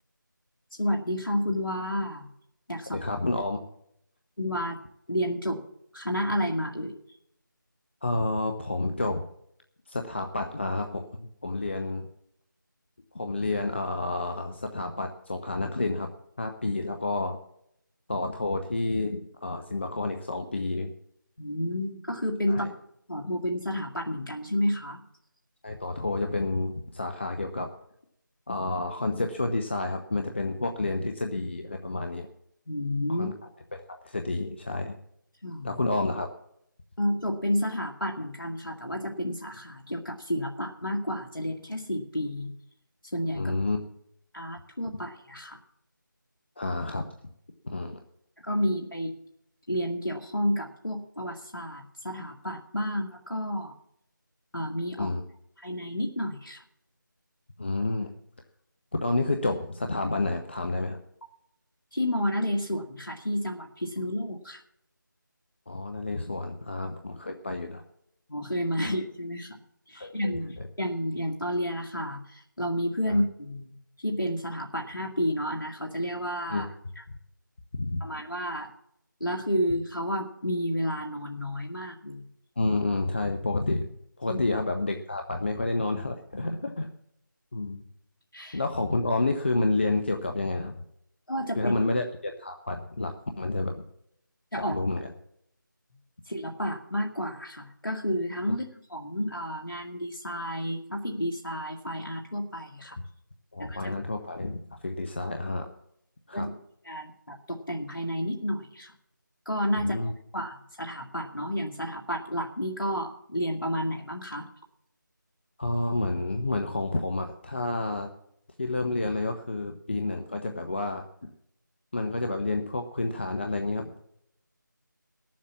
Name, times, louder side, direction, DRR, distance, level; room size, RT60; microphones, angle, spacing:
voice 1, 0.7-2.3 2.7-3.0 4.4-4.8 5.1-5.6 5.9-7.0 21.4-22.8 23.1-25.1 32.7-33.3 35.4-35.8 37.0-42.5 43.1-43.5 44.3-45.6 48.4-49.1 49.7-53.7 54.5-55.1 55.6-56.6 61.9-64.6 68.3-69.6 69.9-76.7 77.0-77.1 78.0-78.7 79.2-82.3 84.3-84.4 86.3-86.5 88.3-88.6 91.3-91.7 94.5-94.7 96.3-98.6 98.9-103.0 103.6-103.9 106.3-106.5 106.9-108.9 109.5-114.5, equal, 80° left, 2 dB, 1.9 m, -31 dB
voice 2, 2.9-3.6 8.0-9.2 9.9-12.1 13.1-16.1 16.4-17.4 18.1-20.9 22.5-22.7 25.6-27.7 28.5-32.3 33.1-33.3 33.7-34.9 35.6-36.3 43.3-43.8 46.6-47.0 47.6-48.0 55.0-55.2 57.6-58.1 59.0-61.0 65.7-67.8 68.8-68.9 69.9-70.4 73.1-73.2 76.5-76.7 77.7-78.0 82.6-83.9 84.2-86.9 87.5-87.8 88.5-90.8 91.6-93.7 94.7-95.1 103.5-105.7 106.3-106.5 109.8-110.1 115.6-118.1 118.6-121.0 121.9-124.0, left 2 dB, 35° left, 5 dB, 0.7 m, -29 dB
16.5 x 7.4 x 7.2 m, 0.75 s
figure-of-eight pair, 165°, 11 cm